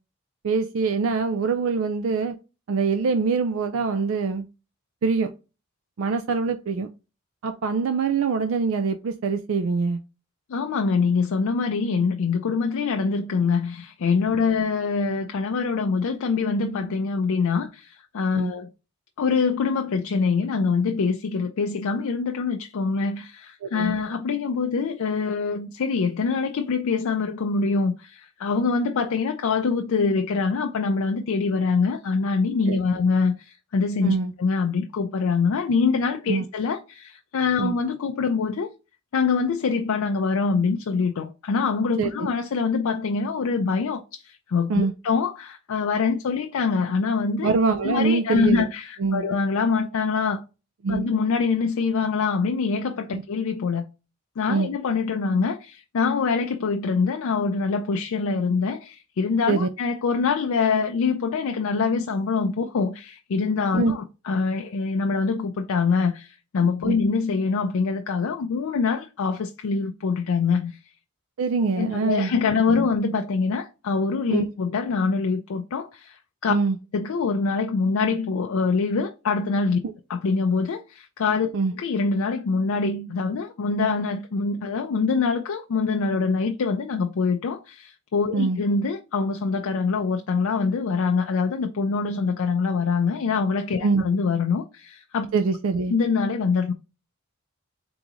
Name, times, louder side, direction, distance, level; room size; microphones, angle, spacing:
voice 1, 0.4-2.4 2.7-4.5 5.0-5.3 6.0-6.9 7.4-10.0 18.3-18.5 23.6-23.9 32.7-32.8 34.0-34.3 36.3-36.4 37.6-37.7 42.0-42.3 44.7-44.9 47.4-48.7 49.0-49.2 50.8-51.1 53.1-53.2 54.5-54.7 59.5-59.7 63.7-63.9 66.8-67.0 71.4-72.3 72.7-72.9 74.3-74.4 76.5-76.8 81.5-81.7 88.3-88.6 93.8-94.0 95.3-95.9, right 4 dB, 70° right, 0.4 m, -24 dB
voice 2, 10.5-18.7 19.2-38.7 39.1-47.5 47.8-50.4 50.9-53.9 54.4-70.8 71.8-76.5 76.9-79.8 80.1-95.3 95.9-96.7, left 4 dB, 75° left, 0.4 m, -24 dB
3.8 x 3.6 x 3.0 m
head